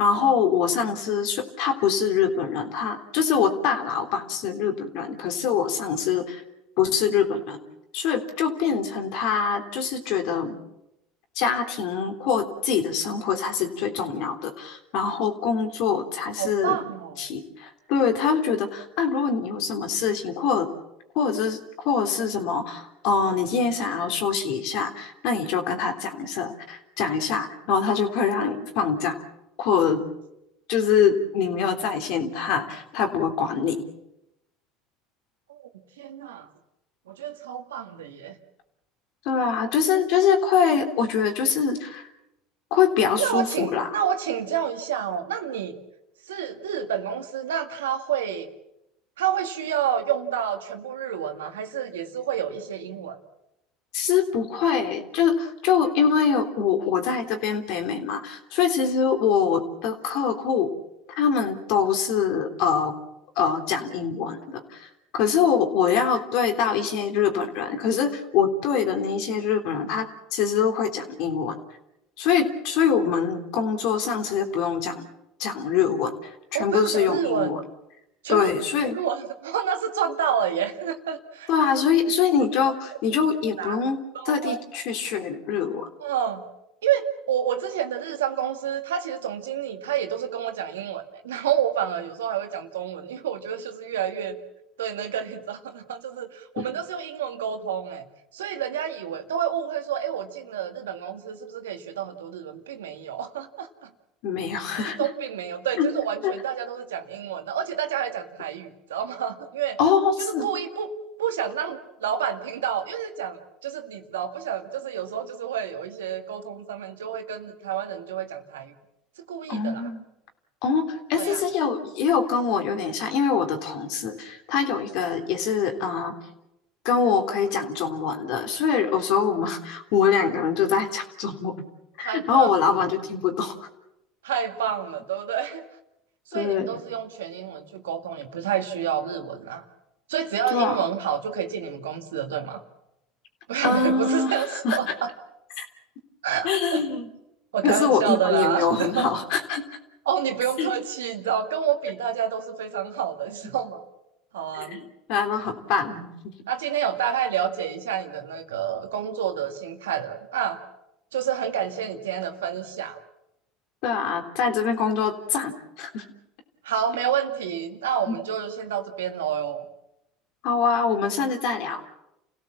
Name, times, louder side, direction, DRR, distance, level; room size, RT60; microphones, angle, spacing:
voice 1, 0.0-6.4 6.8-7.6 7.9-10.5 11.3-16.8 17.2-20.7 21.1-21.6 21.8-29.2 29.6-30.0 30.7-33.8 39.2-42.1 42.7-43.9 53.9-60.7 61.1-62.9 63.3-64.9 65.1-71.6 72.2-75.1 75.4-76.1 76.5-77.6 78.3-78.9 81.5-84.0 84.2-85.9 96.6-96.7 104.2-105.1 105.8-105.9 106.2-106.3 109.8-110.4 119.5-120.0 120.6-126.1 126.8-131.5 132.0-133.5 136.3-136.7 140.5-140.8 143.6-144.8 145.6-145.7 146.4-147.0 147.6-149.6 150.6-150.7 154.7-154.8 155.1-156.1 163.8-166.0 168.1-168.2 170.4-171.8, left 6 dB, 70° left, 5 dB, 3.4 m, -24 dB
voice 2, 16.4-17.2 35.5-35.7 36.0-36.5 37.1-38.4 43.1-45.7 46.3-48.5 49.2-53.2 76.5-77.6 78.2-78.5 78.9-81.5 83.6-83.8 84.1-84.6 86.0-86.4 86.8-94.4 94.8-98.0 98.3-103.9 104.8-109.8 110.2-110.9 111.2-118.7 119.3-119.9 121.2-121.4 132.0-132.6 134.2-135.6 136.3-139.6 140.1-142.6 143.5-145.1 146.2-146.8 147.5-149.1 150.1-153.8 154.3-154.8 156.5-160.6 161.1-163.0 166.6-169.6, right 9 dB, 90° right, 6 dB, 2.0 m, -28 dB
29.5 x 17.0 x 7.4 m, 0.86 s
hypercardioid pair, 80°, 0 cm